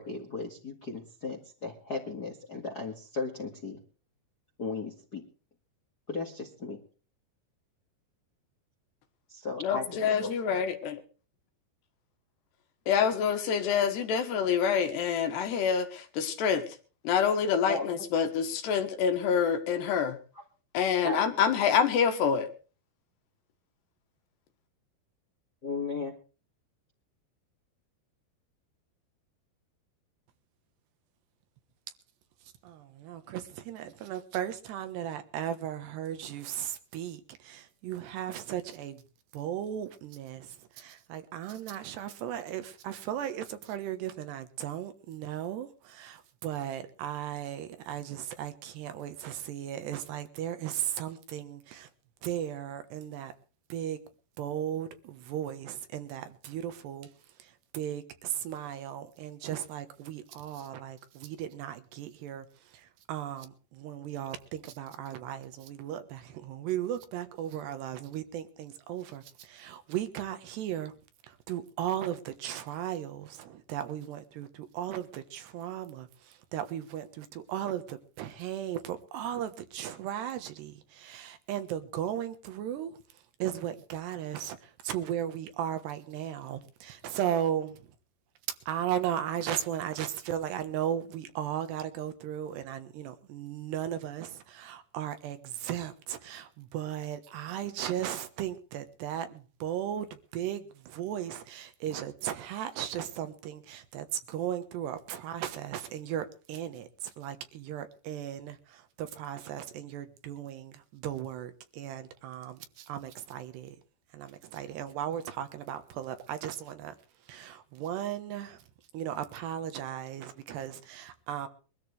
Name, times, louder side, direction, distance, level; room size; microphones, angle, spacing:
voice 1, 0.0-3.8 4.6-5.3 6.1-6.8 9.3-10.3 17.7-17.9 21.0-21.2 25.6-26.1, left 3 dB, 40° left, 1.4 m, -36 dB
voice 2, 9.6-10.9 12.9-16.7 17.1-20.2 20.7-22.5, left 7 dB, 75° left, 3.8 m, -26 dB
voice 3, 32.6-39.0 39.3-51.9 52.2-53.3 53.7-54.0 54.4-57.1 57.4-71.0 71.3-83.0 83.4-87.9 88.7-113.8 114.1-116.9 117.3-118.6 118.9-121.5, right 10 dB, 75° right, 3.4 m, -36 dB
23.0 x 13.5 x 3.3 m
omnidirectional pair, 5.0 m